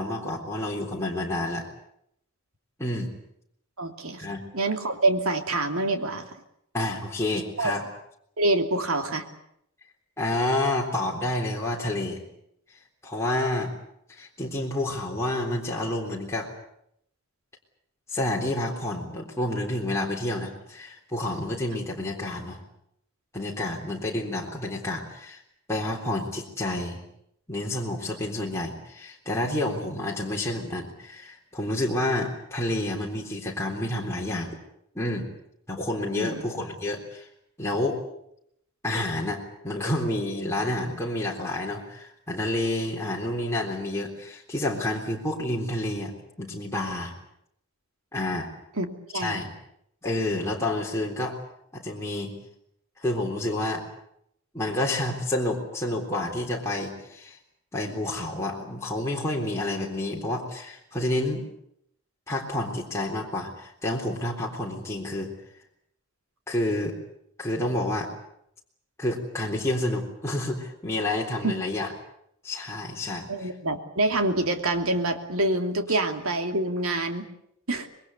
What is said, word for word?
มากกว่า เพราะว่าเราอยู่กับมันมานานแล้ว อืม โอเค คค่ะ รับ งั้นขอเป็นฝ่ายถามบ้างดีกว่าค่ะ อา โอเค ครับ ทะเลหรือภูเขาคะ? อา ตอบได้เลยว่าทะเล เพราะว่าจริง ๆ ภูเขาอะมันจะอารมณ์เหมือนกับ สถานที่พักผ่อน แบบผมนึกถึงเวลาไปเที่ยวนะ ภูเขามันก็จะมีแต่บรรยากาศเนาะ บรรยากาศ เหมือนไปดื่มด่ำกับบรรยากาศ ไปพักผ่อนจิตใจ เน้นสงบเสียเป็นส่วนใหญ่ แต่ถ้าเที่ยวของผมอาจจะไม่ใช่แบบนั้น ผมรู้สึกว่าทะเลอะมันมีกิจกรรมให้ทำหลายอย่าง อืม แล้วคนมันเยอะ ผู้คนมันเยอะ แล้วอาหารน่ะ มัน ก็ มีร้านอาหารก็มีหลากหลายเนาะ อาหารทะเล อาหารนู่นนี่นั่นมันมีเยอะ ที่สำคัญคือพวกริมทะเลอะมันจะมีบาร์ อา อืม ใชใช่ ่ เออ แล้วตอนกลางคืนก็อาจจะมี คือผมรู้สึกว่า มันก็ จะ สนุก สนุกกว่าที่จะไป ไปภูเขาอะ เขาไม่ค่อยมีอะไรแบบนี้ เพราะว่าเขาจะเน้นพักผ่อนจิตใจมากกว่า แต่ของผมถ้าพักผ่อนจริง ๆ คือ คือ คือต้องบอกว่า คือการไปเที่ยวสนุก มีอะไรให้ทำหลาย ๆ อย่าง ใช่ ๆ เออ แบบได้ทำกิจกรรมจนแบบลืมทุกอย่างไป ลืมงาน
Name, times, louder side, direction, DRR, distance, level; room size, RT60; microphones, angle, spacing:
voice 1, 0.0-1.7 2.8-3.1 4.2-4.4 6.7-7.9 10.2-12.2 13.0-13.7 14.1-16.5 18.1-22.6 23.3-25.4 25.7-27.0 27.5-34.6 35.0-35.3 35.7-37.3 37.6-38.0 38.8-46.1 46.4-47.1 48.1-48.5 49.2-49.5 50.0-51.4 51.7-52.3 53.0-53.8 54.5-57.4 57.7-61.5 62.3-65.3 66.5-67.0 67.4-68.1 69.0-71.9 72.4-73.5, left 1 dB, 15° left, -3 dB, 3.6 m, -29 dB
voice 2, 3.8-4.2 4.5-6.2 7.6-7.7 8.4-9.2 36.1-36.4 48.8-49.4 71.4-71.5 73.3-77.2 77.7-77.9, right 2 dB, 75° right, 6 dB, 2.9 m, -26 dB
25.5 x 22.0 x 8.3 m, 0.74 s
head